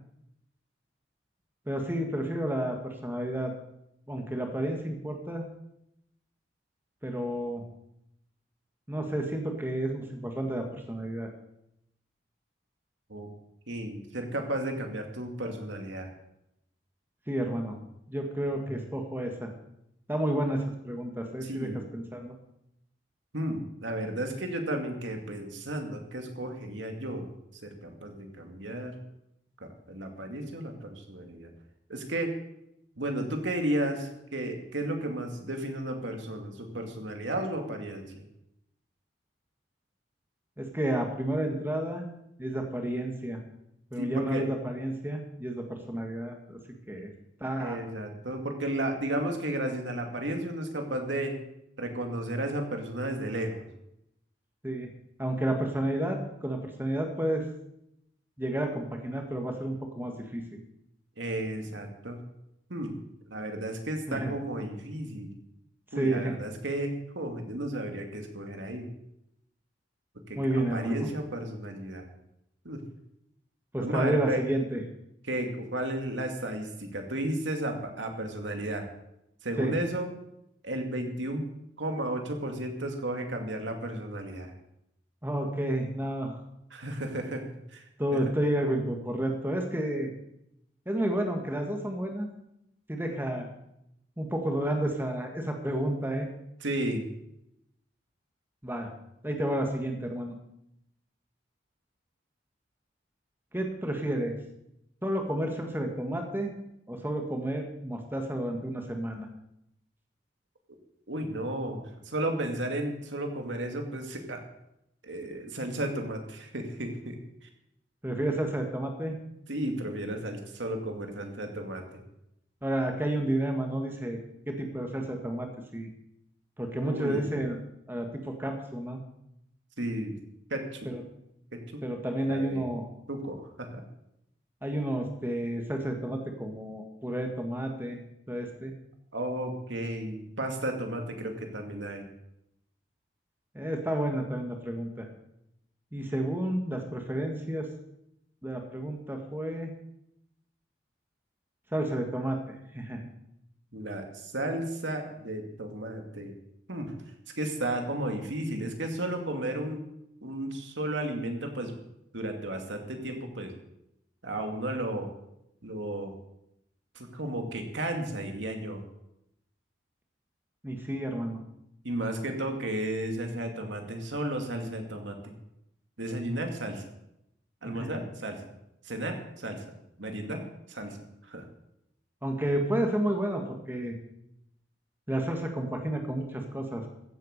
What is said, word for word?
Pero sí, prefiero la personalidad, aunque la apariencia importa, pero no sé, siento que es más importante la personalidad. Y ser capaz de cambiar tu personalidad. Sí, hermano, yo creo que escojo esa. Está muy buenas esas preguntas, ¿eh? Sí dejas Sí. pensando. Mm, la verdad es que yo también quedé pensando qué escogería yo, ser capaz de cambiar ca- la apariencia o la personalidad. Es que, bueno, ¿tú qué dirías que qué es lo que más define a una persona, su personalidad o su apariencia? Es que a primera entrada es la apariencia, pero Sí, ya una vez la porque, apariencia ya es la personalidad, así que está, exacto, porque la, digamos que gracias a la apariencia uno es capaz de reconocer a esa persona desde lejos. sí, aunque la personalidad, con la personalidad puedes llegar a compaginar, pero va a ser un poco más difícil. Exacto. Hmm, la verdad es que está como difícil. Uy, la Sí, verdad es que jo, yo no sabría qué escoger ahí, porque muy bien, hermano. apariencia o personalidad. Hmm, Pues te Vamos a daré ver la qué, siguiente. qué- cuál es la estadística. Tú dijiste a, a personalidad. Según Sí, eso, el veintiuno coma ocho por ciento escoge cambiar la personalidad. ok, no, todo estoy algo incorrecto. Es que es muy bueno, aunque las dos son buenas, sí deja un poco dudando esa, esa pregunta, ¿eh? Sí, Va, ahí te va la siguiente, hermano. ¿Qué prefieres? ¿Solo comer salsa de tomate o solo comer mostaza durante una semana? uy, no. Solo pensar en solo comer eso, pues ah, eh, salsa de tomate. ¿Prefieres salsa de tomate? Sí, prefiero sal- solo comer salsa de tomate. Ahora, acá hay un dilema, ¿no? Dice, ¿qué tipo de salsa de tomate? Sí, porque muchos le Uy, dicen a la tipo capsu, ¿no? sí, ketchup, Pero, ketchup, pero también la hay de uno, tuco. hay uno, este, salsa de tomate como puré de tomate, todo este. Ok, pasta de tomate creo que también hay. Eh, está buena también la pregunta. Y según las preferencias de la pregunta fue salsa de tomate. La salsa de tomate. Hmm, Es que está como difícil. Es que solo comer un, un solo alimento, pues durante bastante tiempo, pues a uno lo, lo, pues, como que cansa, diría yo. Y sí, hermano. Y más que todo que es salsa de tomate, solo salsa de tomate. Desayunar, salsa. Almorzar, salsa. Cenar, salsa. Meriendar, salsa. Aunque puede ser muy bueno porque la salsa compagina con muchas cosas.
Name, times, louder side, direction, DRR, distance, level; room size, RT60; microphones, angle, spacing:
voice 1, 1.7-3.5 4.1-5.5 7.0-7.6 8.9-11.3 17.3-17.8 18.1-19.5 20.1-22.3 40.6-42.1 42.4-43.4 43.9-46.6 46.9-47.1 47.4-47.8 54.6-54.9 55.2-57.5 58.4-60.4 64.1-64.3 65.9-66.3 70.3-71.1 73.7-74.8 79.6-79.7 85.2-86.4 88.0-90.1 90.8-92.3 92.9-93.5 94.2-96.3 98.6-98.9 99.2-100.3 103.5-104.3 105.0-106.5 106.9-109.3 118.0-119.2 122.6-124.2 124.5-125.9 126.6-127.6 127.9-129.0 130.8-131.0 131.8-132.9 134.6-138.0 138.3-138.7 143.5-145.1 145.9-147.7 148.4-149.7 151.7-153.1 170.6-171.4 177.7-178.0 182.2-184.0 185.1-186.9, right 1 dB, 10° right, 3 dB, 1.7 m, -31 dB
voice 2, 13.7-16.1 18.5-18.7 21.4-21.8 23.3-27.3 27.6-28.9 29.6-31.5 31.9-32.3 33.0-38.3 44.0-44.5 47.6-51.4 51.8-53.6 61.2-62.2 62.7-63.0 63.3-65.4 65.9-68.9 70.3-70.4 70.7-72.1 72.6-72.8 73.8-74.4 75.2-78.9 79.4-80.1 80.6-81.5 81.8-84.5 86.7-87.4 87.7-87.8 88.1-88.2 96.6-97.1 111.1-114.4 115.0-117.5 119.5-122.0 126.8-127.2 129.8-130.2 130.5-130.9 131.5-131.8 132.2-132.7 133.1-133.8 139.1-142.1 153.7-156.3 156.7-156.9 157.4-159.8 160.2-161.7 162.1-163.5 164.2-165.1 165.6-166.1 166.9-168.8 171.8-175.3 176.0-176.8 177.6-178.4 178.8-179.6 180.0-181.0 181.2-181.5, right 1 dB, 90° right, 4 dB, 2.4 m, -33 dB
15.0 x 8.2 x 6.6 m, 0.80 s
head